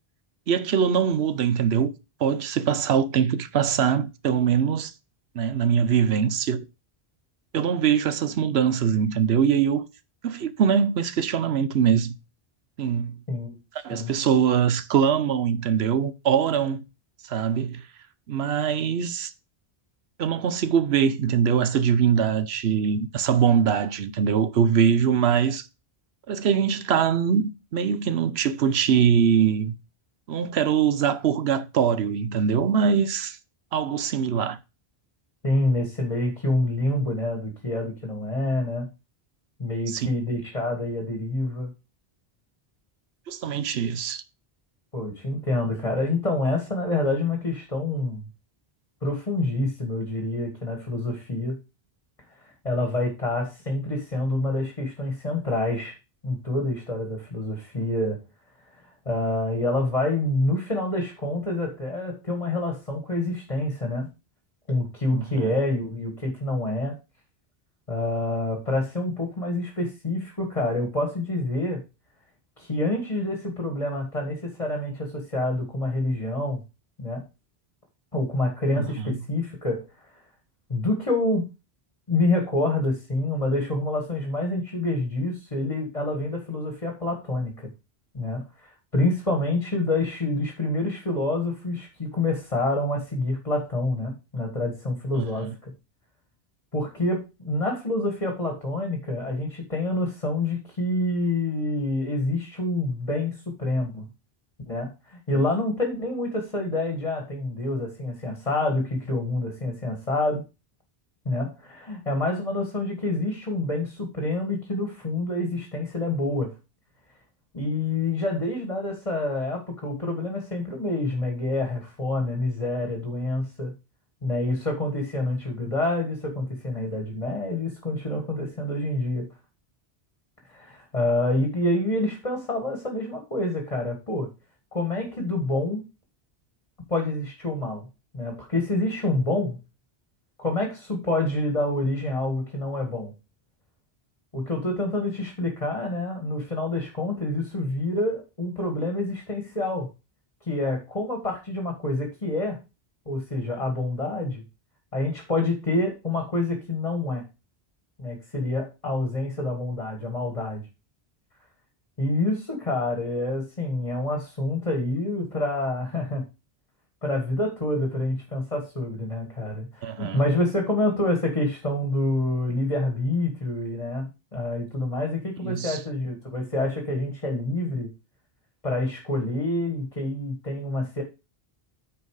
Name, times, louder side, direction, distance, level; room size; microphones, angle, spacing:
voice 1, 0.5-1.9 2.2-4.9 5.3-6.6 7.5-9.8 10.2-12.1 12.8-13.2 13.8-16.8 17.2-17.8 18.3-19.3 20.2-25.7 26.3-29.8 30.3-33.4 33.7-34.6 39.9-40.1 43.3-44.2 65.1-65.6 78.8-79.2 95.2-95.5 169.8-170.2 175.4-175.8, right 7 dB, 90° right, 1.0 m, -23 dB
voice 2, 35.4-38.9 39.6-41.7 44.9-48.3 49.0-51.6 52.6-55.9 56.2-58.2 58.7-64.1 64.7-67.0 67.9-71.8 72.6-76.6 77.0-77.2 78.1-79.9 80.1-80.2 80.7-81.5 82.1-87.7 88.1-88.4 88.9-95.5 96.7-104.1 104.7-110.5 111.3-116.5 117.5-123.7 124.2-129.3 130.5-134.3 134.7-135.8 136.9-137.9 138.1-139.6 140.4-143.1 144.3-149.9 150.5-152.6 153.1-154.4 154.9-157.2 158.0-160.6 162.0-166.2 167.0-177.9 178.6-181.0, left 2 dB, 35° left, 1.9 m, -27 dB
9.4 x 4.4 x 4.8 m
omnidirectional pair, 1.0 m